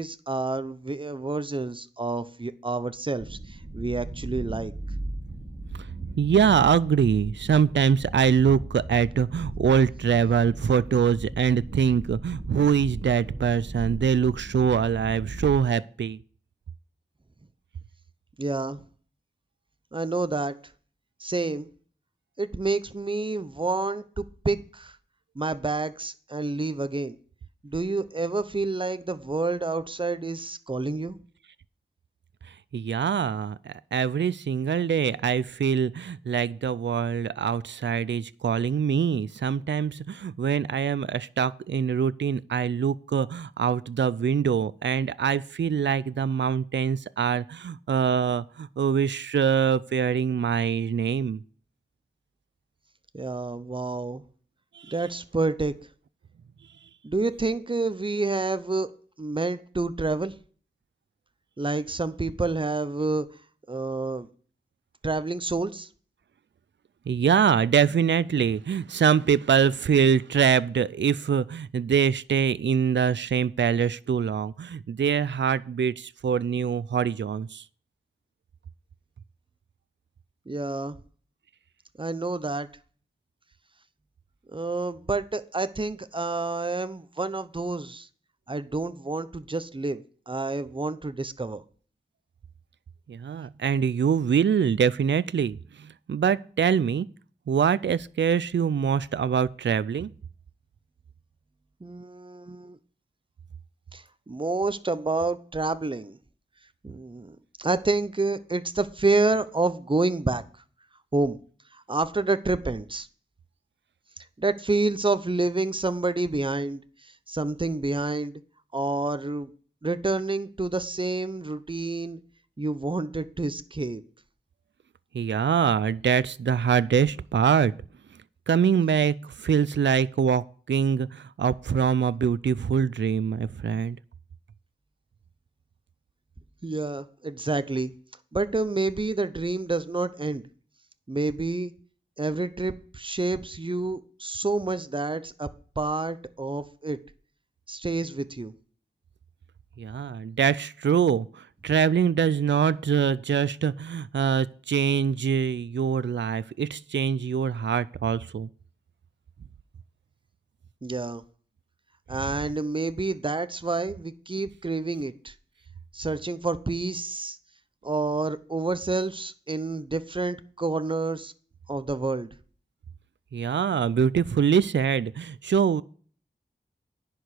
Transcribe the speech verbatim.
These are v- versions of y- ourselves we actually like. Yeah, agree. Sometimes I look at old travel photos and think, who is that person? They look so alive, so happy. Yeah, I know that. Same. It makes me want to pick my bags and leave again. Do you ever feel like the world outside is calling you? Yeah, e- every single day I feel like the world outside is calling me. Sometimes when I am stuck in routine, I look uh, out the window and I feel like the mountains are uh, whispering my name. Yeah, wow. That's poetic. Do you think uh, we have uh, meant to travel? Like some people have uh, uh, traveling souls? Yeah, definitely. Some people feel trapped if uh, they stay in the same palace too long. Their heart beats for new horizons. Yeah, I know that. Uh, but I think I am one of those. I don't want to just live. I want to discover. Yeah, and you will definitely. But tell me, what scares you most about traveling? Hmm, most about traveling. Hmm, I think uh, it's the fear of going back home after the trip ends. That feels of leaving somebody behind, something behind, or returning to the same routine you wanted to escape. Yeah, that's the hardest part. Coming back feels like walking up from a beautiful dream, my friend. Yeah, exactly. But uh, maybe the dream does not end. Maybe every trip shapes you so much that a part of it stays with you. Yeah, that's true. Traveling does not uh, just uh, change your life, it's change your heart also. Yeah, and maybe that's why we keep craving it, searching for peace or ourselves in different corners of the world. Yeah, beautifully said. So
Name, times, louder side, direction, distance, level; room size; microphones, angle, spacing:
voice 1, 0.0-4.7 18.4-18.8 19.9-20.5 21.2-21.7 22.4-25.0 25.4-27.2 27.6-31.2 53.1-54.2 54.9-55.8 57.0-58.9 59.2-60.3 61.6-63.3 63.7-64.3 65.0-65.9 80.5-81.0 82.0-82.7 84.5-88.1 88.5-91.6 101.8-102.8 103.9-106.2 106.8-110.4 111.1-111.4 111.7-113.1 114.4-118.4 118.7-119.5 119.8-122.2 122.6-124.0 136.6-137.9 138.3-140.4 141.1-141.7 142.2-145.5 145.8-147.0 147.7-148.5 160.8-161.2 162.1-165.3 165.9-167.4 167.8-171.3 171.7-172.3, right 3 dB, 25° right, 0.8 m, -28 dB
sound 1, 3.2-15.6, right 2 dB, 50° right, 3.1 m, -37 dB
voice 2, 6.2-16.2 32.5-51.4 54.7-54.9 67.1-77.6 93.1-97.1 97.5-100.1 125.1-127.7 128.5-134.0 149.8-158.5 173.3-175.8, right 7 dB, 75° right, 0.4 m, -24 dB
10.5 x 4.9 x 8.2 m
wide cardioid pair, 50°, 19 cm